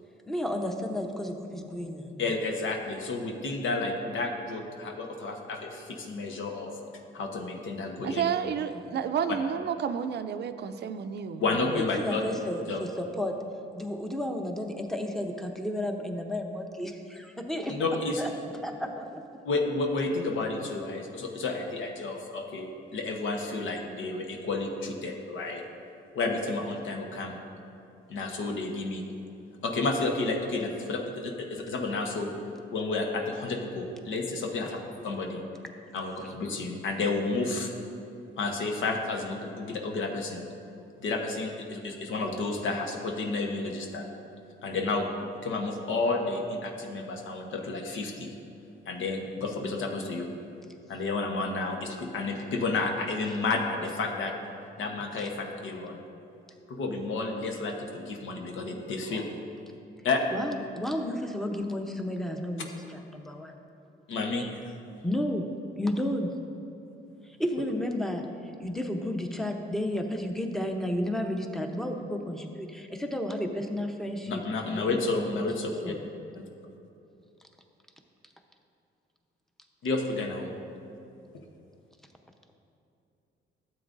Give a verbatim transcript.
Me, I understand that because the group is growing. Exactly. So we think that like that growth have, have, have a fixed measure of how to maintain that growth. I you know, one you know Cameroonian they were concern money. Why not pay by blood for, for support? Do do you want to enter inside the camp deliver in the buy mortgage? No, it's when, when when you think about it too, right? So so I the idea of okay, let everyone feel like they were equally treated, right? Where I became my own time will come. Now so they give me. Okay, must say okay, like okay, like for example now, so when we're at the hundred people, let's say something has happened to somebody and we contribute to you, and they will move and say five thousand to get that person. That person is, is, is one of those that has supported not even registered, and then now come and move all the inactive members and we're up to like fifty, and then God forbid something happens to you, and then one and one now is and then people now are even mad at the fact that that man can't find everyone. People will be more less likely to give money because they, they feel. Uh, why, why would you first of all give money to somebody that has not registered? Number one. Mommy? No, you don't. If you don't remember, you did for group the chat, then you you get that now you never registered. Why would people contribute? Except that we'll have a personal friendship. No, no, no, wait, so, no, wait, so, yeah. Dios, we now.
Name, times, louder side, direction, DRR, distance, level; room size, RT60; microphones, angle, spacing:
voice 1, 0.3-2.1 12.0-13.4 13.7-17.9 18.2-18.3 18.6-19.2 55.2-55.3 60.3-63.5 64.4-64.5 65.0-65.5 65.8-66.3 67.4-68.2 68.6-74.4 74.7-75.0 75.8-76.0, left 1 dB, ahead, 3 dB, 0.8 m, -32 dB
voice 2, 1.8-6.7 7.1-8.2 11.4-12.2 12.7-12.8 17.7-18.2 19.4-25.6 26.1-27.4 28.1-29.0 29.6-32.3 32.7-35.4 35.9-37.7 38.4-40.4 41.0-44.1 44.6-45.0 45.4-48.3 48.9-50.3 50.9-54.3 54.8-56.0 56.7-59.4 60.0-60.2 64.1-64.6 74.3-75.9 76.3-76.4 79.8-80.5, left 3 dB, 80° left, 2 dB, 1.0 m, -31 dB
voice 3, 8.0-11.4 12.7-12.8, right 7 dB, 55° right, 9 dB, 0.5 m, -31 dB
12.5 x 7.9 x 2.6 m, 2.7 s
cardioid pair, 90°, 20 cm